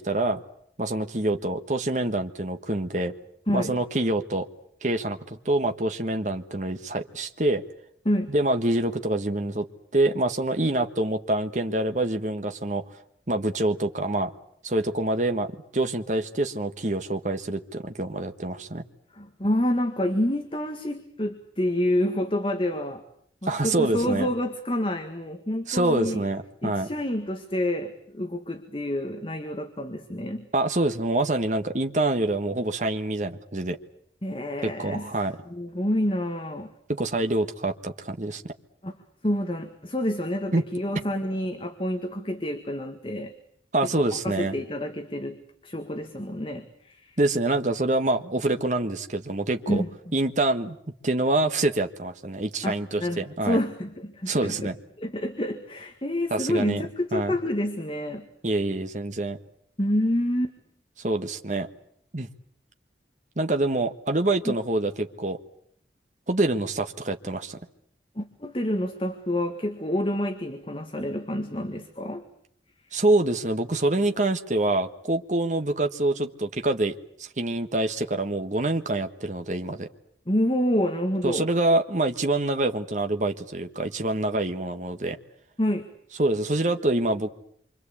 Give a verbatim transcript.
たら、まあ、その企業と投資面談っていうのを組んで、まあ、はい。その企業と経営者の方と、まあ、投資面談っていうのをさして、はい。で、まあ、議事録とか自分で取って、まあ、そのいいなと思った案件であれば、自分がその、まあ、部長とか、まあ、そういうとこまで、まあ、上司に対してその企業を紹介するっていうような業務までやってましたね。ああ、なんかインターンシップっていう言葉ではあ、全くそうですね。想像がつかない、もう本当そうですにね。一はい。社員として動くっていう内容だったんですね。あ、そうですね。もうまさになんかインターンよりはもうほぼ社員みたいな感じで、へえ、結構、はすい。ごいな結構裁量とかあったって感じですね。あ。あ、そうだ、そうですよね。だって企業さんにアポイントかけていくなんて、あ、そうで自分任せていすね。ただけてる証拠ですもんね。ですね。なんかそれはまあオフレコなんですけれども、結構インターンっていうのは伏せてやってましたね。一社員あ、なとして。そう、はい。そうですね。えー、さすごい、めちゃすがに。くちゃタはフですね。い。いえいえ、全然。うーん。そうですね。なんかでも、アルバイトの方では結構、ホテルのスタッフとかやってましたね。ホテルのスタッフは結構オールマイティにこなされる感じなんですか？そうですね。僕、それに関しては、高校の部活をちょっと怪我で先に引退してからもうごねんかんやってるので、今で。おおー、なるほそう、それど。が、まあ一番長い本当のアルバイトというか、一番長いものなので、はい。そうですね。そちらだと今僕、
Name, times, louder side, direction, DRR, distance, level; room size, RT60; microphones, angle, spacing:
voice 1, 0.0-0.4 0.8-3.1 3.5-4.5 4.8-7.6 8.3-9.7 9.9-13.0 13.3-14.3 14.6-18.8 23.4-24.3 25.7-26.9 30.5-33.8 34.6-35.3 36.9-38.4 40.5-40.6 43.7-44.6 47.2-49.8 50.1-50.8 51.0-53.6 54.3-54.8 56.3-56.8 57.1-57.4 58.4-59.4 61.0-61.7 62.1-62.3 63.4-65.4 66.3-67.6 72.9-76.9 77.2-79.9 81.2-85.2 86.2-87.3, right 2 dB, 45° right, 6 dB, 1.4 m, -26 dB
voice 2, 3.5-3.8 8.1-8.3 19.1-23.0 23.4-26.3 26.6-30.5 34.2-35.1 35.5-36.7 38.8-38.9 39.2-43.3 44.0-45.4 45.6-47.2 49.7-49.9 52.6-52.7 53.0-54.7 55.0-58.3 59.8-60.5 64.5-64.6 68.2-72.2 80.3-81.5 85.6-85.9, left 1 dB, 30° left, 5 dB, 1.8 m, -28 dB
27.0 x 25.5 x 8.5 m, 0.69 s
head